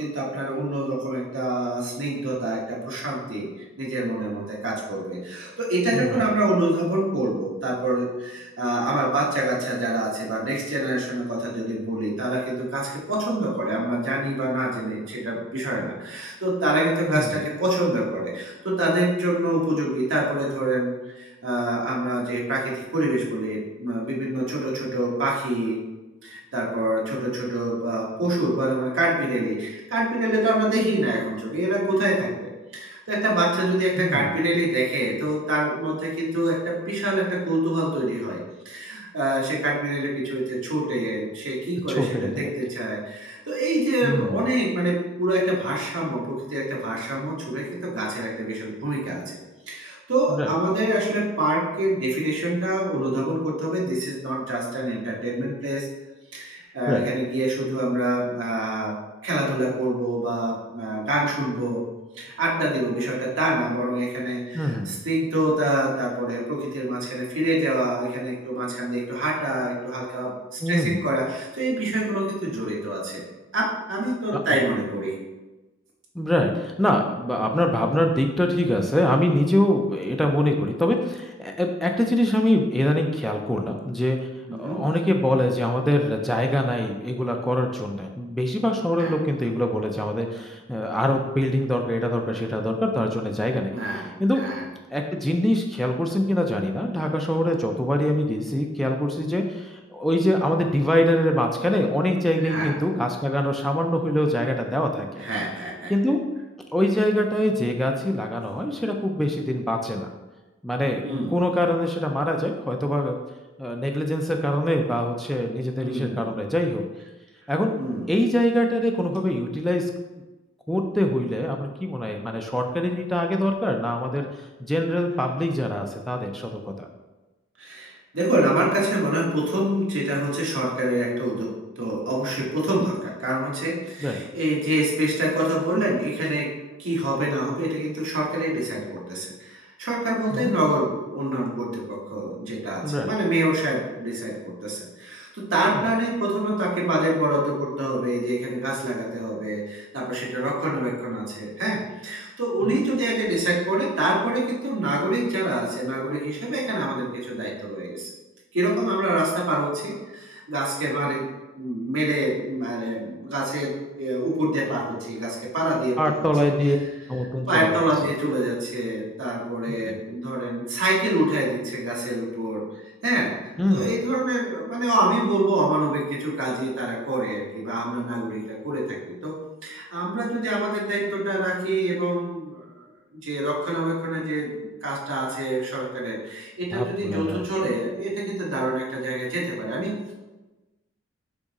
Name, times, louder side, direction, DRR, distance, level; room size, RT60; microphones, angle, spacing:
voice 1, 0.0-3.5 3.8-25.8 26.2-38.4 38.6-49.2 49.7-55.9 56.3-58.9 59.2-61.8 62.1-73.2 73.5-75.1 84.5-84.8 89.0-89.1 93.7-94.0 94.4-94.6 102.4-102.7 105.2-105.9 111.0-111.3 115.8-116.3 117.8-118.1 127.6-136.5 136.8-158.1 158.5-161.2 161.6-163.7 164.0-166.2 167.5-172.6 173.0-173.3 173.7-179.3 179.6-182.8 183.2-190.1, right 1 dB, 85° right, -2 dB, 1.1 m, -26 dB
voice 2, 5.9-6.3 17.1-17.4 34.0-34.3 41.9-42.5 44.0-44.4 50.4-50.5 56.9-57.0 64.5-65.0 70.6-71.0 74.3-74.4 76.1-84.2 84.6-94.4 94.9-105.2 105.9-106.2 106.7-110.1 110.6-113.2 113.6-116.8 117.5-117.7 118.1-119.9 120.7-124.3 124.7-126.9 134.0-134.2 140.3-140.5 142.8-143.1 145.7-145.9 152.7-152.8 166.0-166.8 167.1-167.8 169.7-170.0 173.6-173.9 186.7-187.5, left 1 dB, ahead, 1 dB, 0.3 m, -24 dB
3.6 x 3.6 x 4.0 m, 1.1 s
head